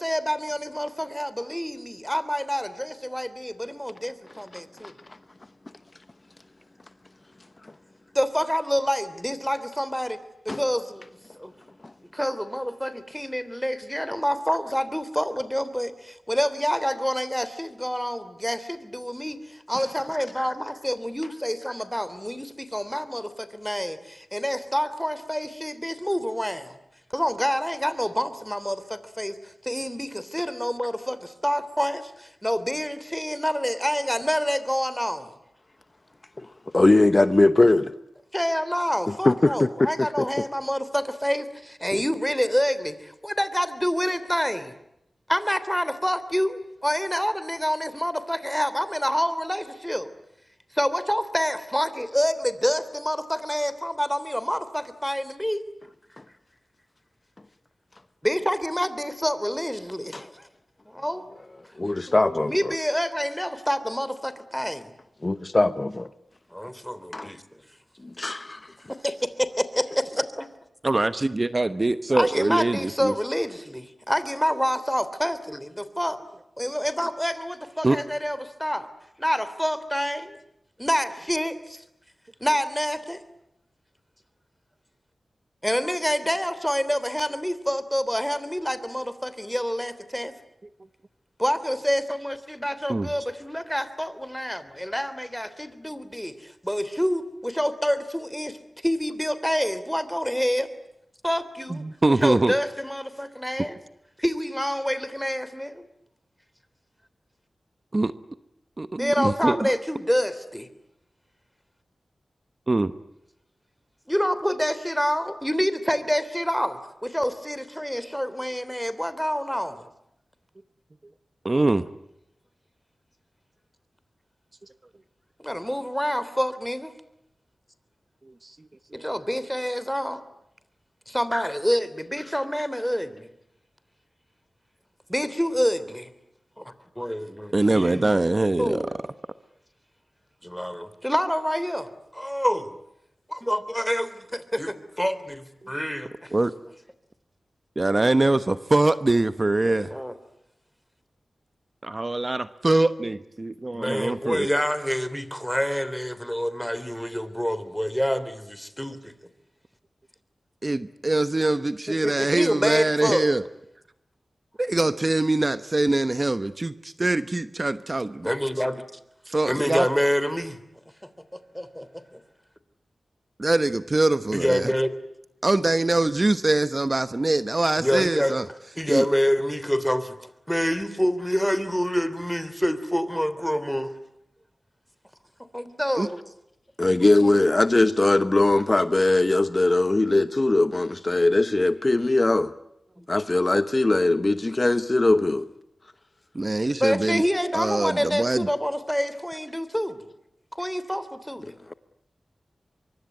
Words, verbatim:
say about me on this motherfucking out, believe me, I might not address it right there, but it most definitely come back to it. The fuck I look like disliking somebody because because of motherfucking Keenan and Lex. Yeah, they're my folks. I do fuck with them, but whatever y'all got going on, ain't got shit going on, got shit to do with me. Only time I involve myself when you say something about me, when you speak on my motherfucking name, and that star crunch face shit, bitch, move around. Cause on God, I ain't got no bumps in my motherfucking face to even be considered no motherfucking star crunch, no beard and chin, none of that. I ain't got none of that going on. Oh, you ain't got me a pearly? Hell no, fuck no. I ain't got no hair in my motherfucking face, and you really ugly. What that got to do with anything? I'm not trying to fuck you or any other nigga on this motherfucking app. I'm in a whole relationship. So what your fat, funky, ugly, dusty motherfucking ass talking about don't mean a motherfucking thing to me. Bitch, I get my dick sucked religiously. Oh? Where'd it stop on? Me being ugly ain't never stopped the motherfucking thing. Where'd it stop on? I don't fuck no dick. Come on, she get her dick sucked religiously. I get my dick sucked religiously. I get my rocks off constantly. The fuck? If I'm ugly, what the fuck mm. has that ever stopped? Not a fuck thing. Not shit. Not nothing. And a nigga ain't damn sure ain't never handled me fucked up or handled me like the motherfucking yellow Laffy Taffy. Boy, I could have said so much shit about your mm. good, but you look how I fuck with Lama. And Lama ain't got shit to do with this. But you, with your thirty-two inch T V built ass, boy, go to hell. Fuck you. With your dusty motherfucking ass. Pee-wee long way looking ass nigga. Then on top of that, you dusty. Mm. You don't put that shit on. You need to take that shit off. With your City Trend shirt wearing ass. What going on? Mm. You better move around, fuck nigga. Get your bitch ass on. Somebody ugly. Bitch, your mammy ugly. Bitch, you ugly. And everything. Hey, uh... Gelato. Gelato right here. Oh. What my boy? You fuck nigga for real. Work. Yeah, I ain't never so fuck nigga for real. A whole lot of fuck niggas. Man, boy, y'all had me crying laughing the other night, you and your brother, boy. Y'all niggas is stupid. It L C M big shit, I hate him bad as hell. They gonna tell me not to say nothing to him, but you steady keep trying to talk to me. That nigga got, so, that nigga got mad at me. That nigga pitiful, he got man. Mad. I'm thinking that was you saying something about Finette. That's why I yeah, said he got, something. He got he, mad at me because I was like, man, you fuck me. How you gonna let them niggas say fuck my grandma? No. I get what? I just started blowing Pop bad yesterday, though. He let Tuda up on the stage. That shit had pissed me off. I feel like T-Later, bitch. You can't sit up here. Man, he should have been... But he ain't the only uh, one that let Tuda up on the stage. Queen do, too. Queen fucks with Tuda.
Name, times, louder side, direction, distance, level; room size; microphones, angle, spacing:
voice 1, 0.0-4.9 8.1-10.2 10.4-11.1 11.3-11.5 12.1-26.7 27.1-35.3 38.3-44.7 45.3-50.1 50.7-55.6 58.2-60.5 60.9-61.3 62.5-64.9 66.5-67.4 69.0-70.5 72.1-76.2 76.6-78.9 79.2-80.4 80.8-81.8 82.4-83.2 85.6-90.3 91.4-98.6 98.8-100.7 101.2-101.8 102.2-103.8 104.2-105.9 109.0-110.7 114.1-119.9 125.4-126.9 128.9-130.2 131.1-133.3 135.1-136.1 136.6-138.2 138.6-138.9 140.4-142.8 143.3-146.3 149.7-150.1 153.7-159.1 162.0-163.3 168.2-168.8 169.5-170.6 171.3-172.2 174.3-174.9 177.8-178.4 178.7-183.9 185.5-186.2 193.0-193.1 196.8-200.0 200.6-201.6, equal, 5° left, 3.2 m, -27 dB
voice 2, 36.7-37.9 39.2-40.3 60.1-60.2 61.8-62.7 65.2-66.1 67.1-67.3 68.2-68.6 186.8-192.5 193.1-195.5, left 2 dB, 35° left, 1.0 m, -20 dB
voice 3, 70.8-73.1 77.8-78.0 92.9-93.1 101.7-102.5 107.9-108.1 108.8-109.7 112.7-112.9 121.4-121.9 128.4-128.6 128.9-129.0 137.5-138.8 145.6-145.8 146.3-146.5 147.8-150.0 151.8-154.5 160.6-163.4 164.6-168.3 169.3-169.9 173.4-174.7 175.4-178.5 178.9-179.0 186.0-186.1 196.3-197.2 197.5-198.5, right 2 dB, 40° right, 1.1 m, -23 dB
24.5 x 24.0 x 9.8 m
cardioid pair, 55°, 0 cm